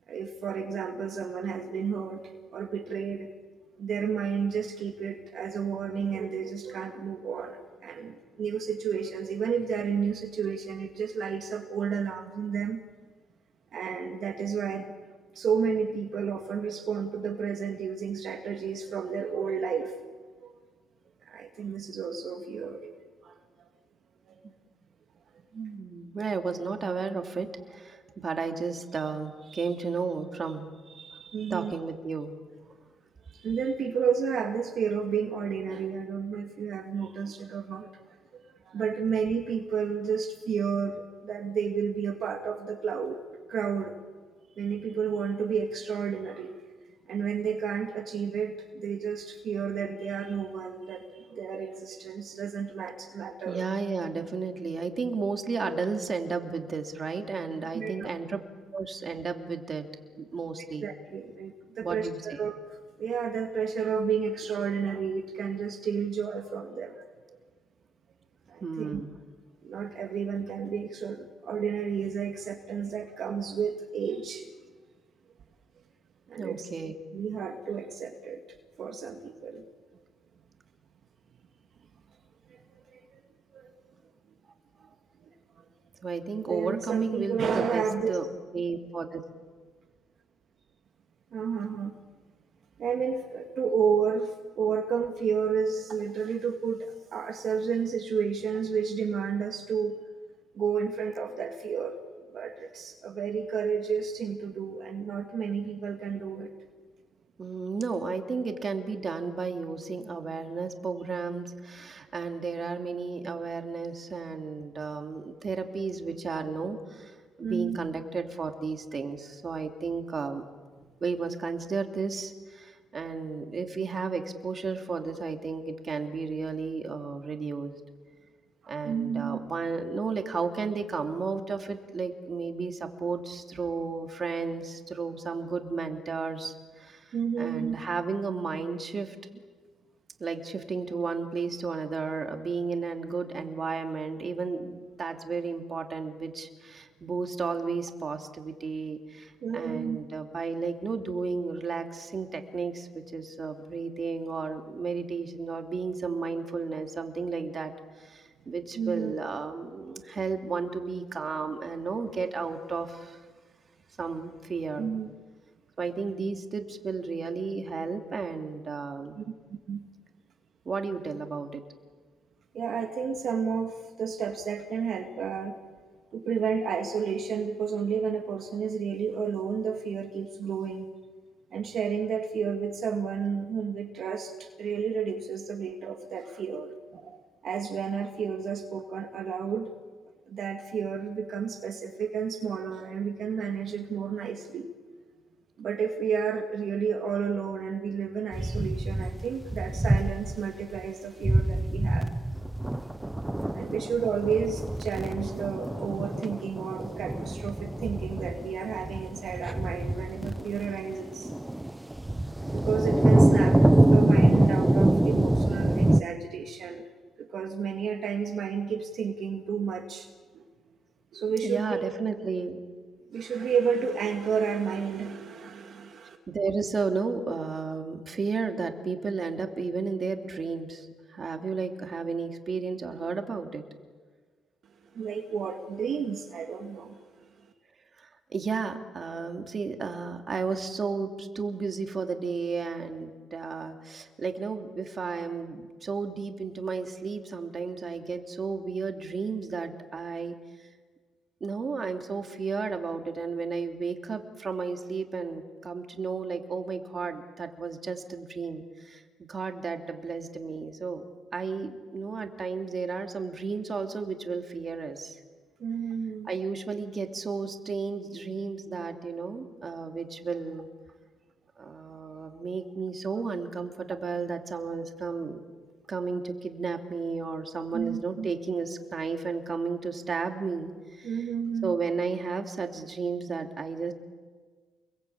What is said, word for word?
If, for example, someone has been hurt or betrayed, their mind just keep it as a warning and they just can't move on. And new situations, even if they are in new situation, it just lights up old alarms in them. And that is why so many people often respond to the present using strategies from their old life. I think this is also a fear. Well, I was not aware of it, but I just uh, came to know from talking with you. And then people also have this fear of being ordinary. I don't know if you have noticed it or not. But many people just fear that they will be a part of the cloud crowd. Many people want to be extraordinary. And when they can't achieve it, they just fear that they are no one, that their existence doesn't match matter. Yeah, yeah, definitely. I think mostly adults end up with this, right? And I think Yeah. entrepreneurs end up with it mostly. Exactly. Like the What do you pressure of, say? yeah, the pressure of being extraordinary, it can just steal joy from them. I think Hmm. not everyone can be extraordinary is an acceptance that comes with age, and it's Okay. really hard to accept it for some people. So I think Then some overcoming will people be the also have best this. uh, way for this. Uh-huh. I mean, to over overcome fear is literally to put ourselves in situations which demand us to go in front of that fear. But it's a very courageous thing to do, and not many people can do it. Mm, no, I think it can be done by using awareness programs, and there are many awareness and um, therapies which are no being Hmm. conducted for these things. So I think um, we must consider this, and if we have exposure for this, I think it can be really uh, reduced. And uh, one, no, like how can they come out of it? Like maybe supports through friends, through some good mentors, and Mm-hmm. having a mind shift, like shifting to one place to another, uh, being in a good environment, even that's very important, which boost always positivity. And uh, Mm-hmm. by like no doing relaxing techniques, which is uh, breathing or meditation or being some mindfulness, something like that, which will Mm-hmm. um, help one to be calm and no get out of some fear. So I think these tips will really help. And um, what do you tell about it? Yeah, I think some of the steps that can help are to prevent isolation, because only when a person is really alone, the fear keeps growing. And sharing that fear with someone whom we trust really reduces the weight of that fear. As when our fears are spoken aloud, that fear becomes specific and smaller, and we can manage it more nicely. But if we are really all alone and we live in isolation, I think that silence multiplies the fear that we have. And we should always challenge the overthinking or catastrophic thinking that we are having inside our mind whenever fear arises, because it can snap the mind out of emotional exaggeration, because many a times mind keeps thinking too much. So we should Yeah, be definitely. we should be able to anchor our mind. There is a no um fear that people end up even in their dreams. Have you like have any experience or heard about it? Like what dreams? I don't know. Yeah, um, see, uh, I was so too busy for the day, and uh, like, you know, if I am so deep into my sleep, sometimes I get so weird dreams that I no, I'm so feared about it. And when I wake up from my sleep and come to know, like, oh my God, that was just a dream. God that blessed me. So I know at times there are some dreams also which will fear us. I Mm-hmm. usually get so strange dreams that, you know, uh, which will uh, make me so uncomfortable that someone is come coming to kidnap me, or someone is not taking a knife and coming to stab me. So Mm-hmm. when I have such dreams that I just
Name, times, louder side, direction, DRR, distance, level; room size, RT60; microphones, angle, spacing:
voice 1, 0.1-3.3 3.8-12.8 13.7-14.9 15.3-20.0 20.4-20.5 21.3-23.0 23.2-23.7 24.3-24.4 29.5-29.6 30.9-31.7 33.3-38.2 38.6-43.2 43.5-43.9 44.6-46.5 47.1-53.7 57.7-58.1 60.8-67.4 68.5-69.0 69.6-74.5 76.3-78.4 78.8-79.6 82.5-82.6 82.9-83.2 83.5-83.7 85.2-85.3 85.6-85.7 86.5-88.1 91.3-91.9 92.8-100.0 100.5-102.0 102.3-106.5 117.4-117.8 128.6-129.4 137.1-137.8 149.4-150.0 158.8-159.1 164.8-165.1 169.2-169.9 172.5-175.6 176.1-180.9 181.5-189.7 190.3-194.7 195.6-202.1 203.5-211.3 212.5-216.9 217.2-220.1 220.3-220.4 221.1-221.9 223.1-226.2 234.8-237.5 265.6-266.3 277.7-278.3 281.0-281.7, right 6 dB, 65° right, 3 dB, 2.3 m, -31 dB
voice 2, 25.5-30.8 31.5-32.3 53.5-58.4 58.7-59.9 60.2-60.9 61.8-62.5 68.6-69.1 76.4-76.9 86.0-88.3 88.5-89.2 107.4-120.4 121.0-127.8 128.7-139.1 140.2-157.7 158.0-163.2 164.0-164.9 165.8-169.2 170.6-171.6 203.4-203.8 221.4-222.6 226.3-233.6 238.0-250.4 251.4-259.0 259.3-261.0 261.3-265.2 266.3-270.7 271.6-275.4 275.9-281.1 281.6-283.9, right 4 dB, 40° right, 4 dB, 2.9 m, -33 dB
sound 1, 198.3-200.4 200.7-200.9 201.2-216.0, right 1 dB, 10° right, 0.9 m, -25 dB
29.0 x 22.5 x 8.7 m, 1.5 s
cardioid pair, 90°, 0 cm